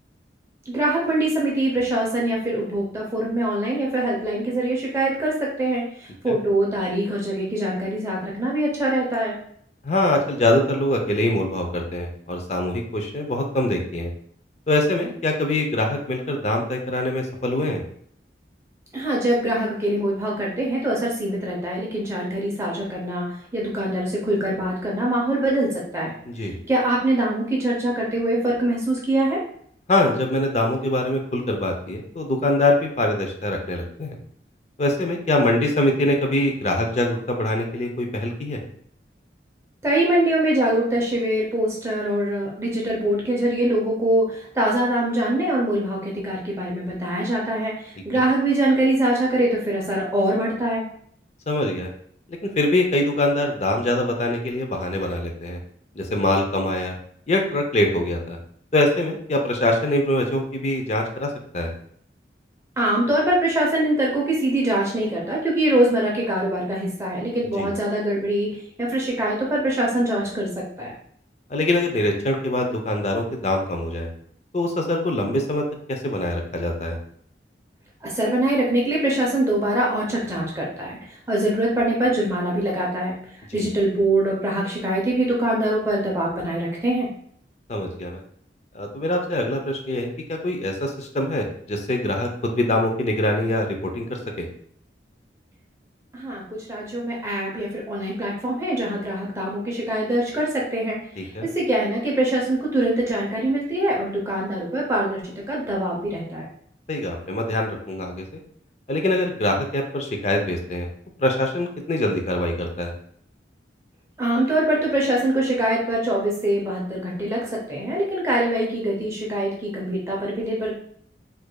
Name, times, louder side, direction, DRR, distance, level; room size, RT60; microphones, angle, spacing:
voice 1, 0.7-9.4 18.9-26.1 26.4-29.4 39.8-50.9 62.8-68.5 68.8-70.9 78.0-83.1 83.5-87.1 96.1-106.5 114.2-120.7, right 1 dB, 15° right, -3 dB, 0.7 m, -23 dB
voice 2, 9.8-14.1 14.7-17.8 26.3-26.6 29.9-34.2 34.8-38.6 51.5-51.9 52.3-55.6 56.0-56.9 57.3-58.4 58.7-61.7 67.6-67.7 71.5-74.1 74.5-77.0 83.5-83.7 87.7-88.2 88.7-94.5 101.2-101.5 106.9-108.2 108.9-110.9 111.2-112.9, left 1 dB, 40° left, 3 dB, 0.5 m, -23 dB
4.7 x 2.6 x 2.2 m, 0.62 s
head